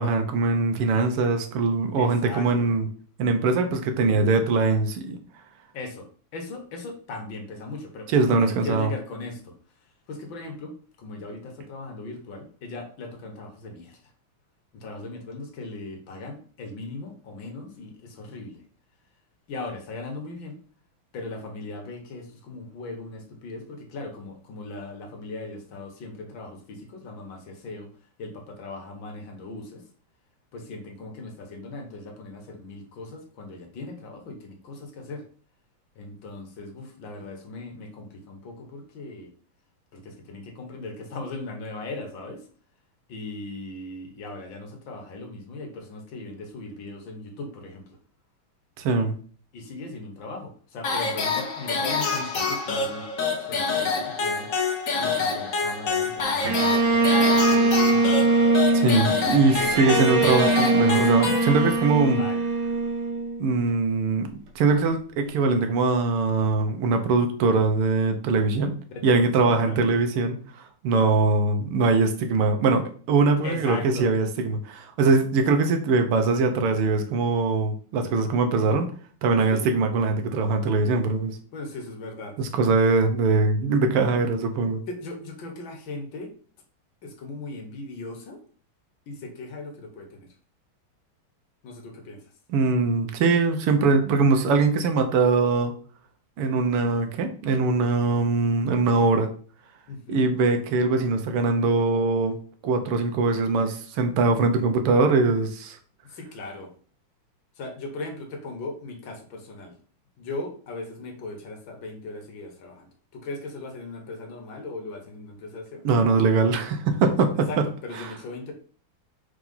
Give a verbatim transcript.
ajá, como en finanzas col- o gente como Exacto. en, en empresa, pues que tenía deadlines y Eso, eso, eso también pesa mucho, pero sí, eso ¿a también es qué quiero llegar cansado. con esto? Pues que, por ejemplo, como ella ahorita está trabajando virtual, ella le tocaron trabajos de mierda. Trabajos de mierda en los que le pagan el mínimo o menos y es horrible. Y ahora está ganando muy bien, pero la familia ve que esto es como un juego, una estupidez, porque claro, como, como la, la familia de ella ha estado siempre en trabajos físicos, la mamá hace aseo y el papá trabaja manejando buses, pues sienten como que no está haciendo nada, entonces la ponen a hacer mil cosas cuando ella tiene trabajo y tiene cosas que hacer. Entonces, uf, la verdad eso me, me complica un poco porque, porque es que tienen que comprender que estamos en una nueva era, ¿sabes? Y, y ahora ya no se trabaja de lo mismo y hay personas que viven de subir videos en YouTube, por ejemplo. Sí. Y sigue siendo un trabajo. O sea, por ejemplo, a mí me, a mí me parece muy chévere estar en YouTube, ver videos de cosas como hacer pan, cocinar, Sí, y sigue siendo un trabajo complejo. Ya. Siento que es como, total. mm, siento que es el equivalente como a una productora de televisión De y alguien que televisión, trabaja en claro. televisión. No, no hay estigma. Bueno, hubo una época que creo que sí Exacto. había estigma. O sea, yo creo que si te vas hacia atrás y ves como las cosas como empezaron, también había Sí. estigma con la gente que trabaja en televisión, pero pues Bueno, sí, eso es verdad. es cosa de, de, de cada era, supongo. Pe- Yo, yo creo que la gente es como muy envidiosa y se queja de lo que no puede tener. No sé tú qué piensas. Mm, sí, siempre, porque como es alguien que se mata en una, ¿qué? En una, mm, en una obra y Ujú. ve que el vecino está ganando cuatro o cinco veces más sentado frente a un computador, es... Sí, claro. O sea, yo por ejemplo te pongo mi caso personal. Yo a veces me puedo echar hasta veinte horas seguidas trabajando. ¿Tú crees que eso lo hacen en una empresa normal o lo hacen en una empresa así? No, no es legal. Exacto, pero yo me echo veinte.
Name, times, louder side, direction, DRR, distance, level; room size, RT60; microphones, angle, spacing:
voice 1, 0.0-2.9 3.2-5.2 8.1-8.9 48.8-49.2 58.7-62.2 63.4-68.8 69.0-70.4 70.8-78.9 79.2-81.4 82.4-84.8 92.5-95.7 96.4-99.3 100.1-102.4 102.6-105.8 115.8-117.6, right 3 dB, 90° right, 6 dB, 1.8 m, -22 dB
voice 2, 2.0-2.7 5.7-6.1 6.3-9.6 10.1-14.0 14.7-18.6 19.5-20.6 21.1-27.9 28.2-29.8 30.5-35.2 36.0-39.3 39.9-42.4 43.1-48.0 49.5-54.5 55.0-58.3 58.8-59.9 62.0-62.4 68.9-69.9 73.4-74.1 79.5-79.7 81.5-82.4 84.9-86.3 87.0-88.4 89.1-90.3 91.6-92.2 99.9-100.4 106.1-106.7 107.6-109.8 110.2-116.2 117.5-118.5, left 2 dB, 65° left, 3 dB, 1.8 m, -38 dB
sound 1, 50.8-62.0, left 4 dB, 50° left, 1.1 m, -27 dB
Bowed string instrument, 56.4-63.7, right 3 dB, 60° right, 1.4 m, -22 dB
4.6 x 3.8 x 5.4 m, 0.43 s
omnidirectional pair, 2.4 m